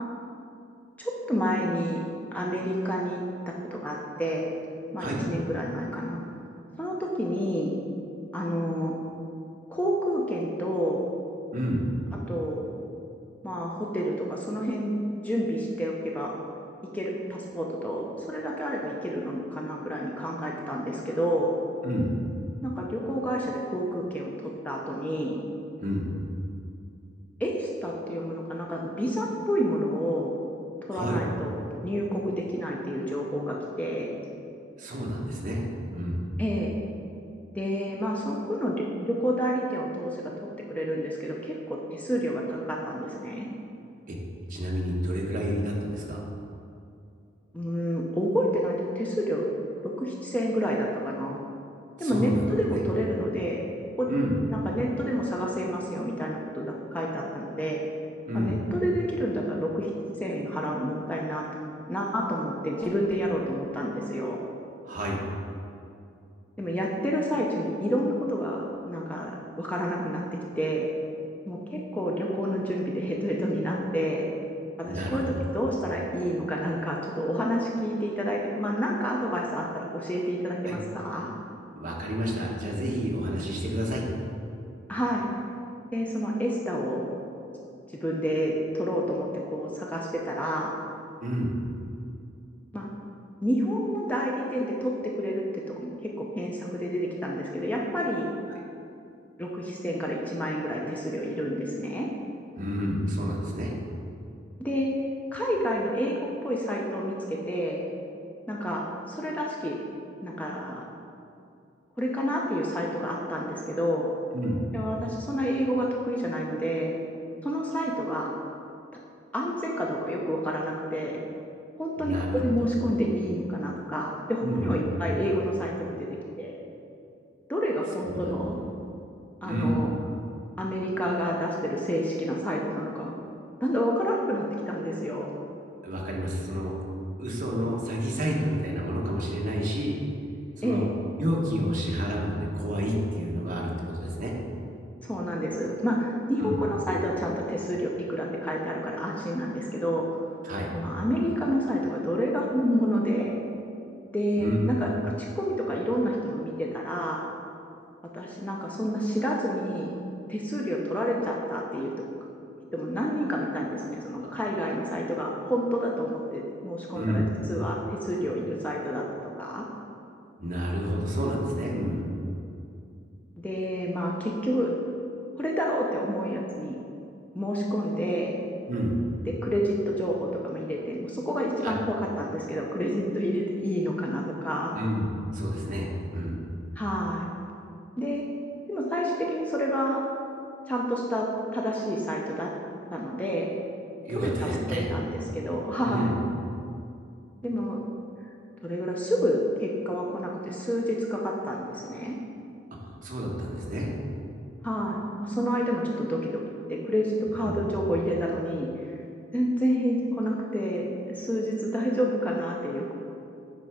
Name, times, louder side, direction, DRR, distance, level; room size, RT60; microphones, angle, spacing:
voice 1, 1.0-2.0 2.3-4.5 4.9-6.2 6.8-7.7 8.3-8.9 9.7-11.0 12.3-12.7 13.4-14.9 15.2-16.3 16.9-21.5 22.6-25.4 27.4-30.3 30.8-34.1 36.4-36.8 37.5-40.3 40.7-43.5 47.5-49.5 49.8-51.4 52.0-53.7 54.0-54.1 54.5-57.8 58.3-59.9 60.2-61.5 61.9-64.4 66.6-70.2 70.6-70.9 71.5-74.3 74.8-81.3 84.9-85.3 85.9-87.0 88.0-90.7 92.7-92.9 93.4-95.9 96.2-98.3 99.4-102.1 104.6-104.9 105.3-107.8 108.5-109.9 110.2-110.8 112.0-114.1 114.7-117.0 117.4-118.3 119.3-121.2 121.8-126.1 126.4-126.7 127.5-128.6 129.4-129.9 130.6-133.1 133.6-135.3 140.6-140.9 145.0-150.1 150.7-153.3 154.1-154.9 155.3-157.2 158.1-159.9 160.3-162.0 162.7-169.7 173.4-174.7 175.4-176.8 177.3-178.4 179.4-184.7 186.8-187.2 188.0-188.2 188.7-190.0 190.7-191.3 191.5-192.5 192.9-193.5 194.2-196.1 197.4-197.8 198.6-202.2 204.6-206.4 206.7-208.7 209.3-212.9, equal, 10° left, -2 dB, 0.6 m, -29 dB
voice 2, 11.5-11.9 21.8-22.1 25.8-26.1 30.9-31.2 34.8-35.6 35.9-36.2 44.1-44.2 44.5-46.2 52.0-52.4 52.7-52.8 54.1-54.4 58.2-58.6 64.8-65.2 74.8-75.3 80.6-80.8 81.8-84.0 91.2-91.5 102.6-103.7 114.3-114.6 122.0-122.4 124.4-124.8 128.2-128.4 129.4-129.8 135.8-136.8 137.2-140.0 140.6-140.8 141.2-144.3 146.4-146.6 150.4-150.7 154.4-154.6 164.2-164.3 166.9-167.3 170.4-172.0 178.7-179.0 181.6-181.7 184.7-185.1 185.3-186.4 194.0-194.9 195.8-196.1 203.0-203.9 207.4-207.6, equal, 45° right, -2 dB, 1.1 m, -29 dB
9.2 x 3.4 x 4.9 m, 2.5 s
head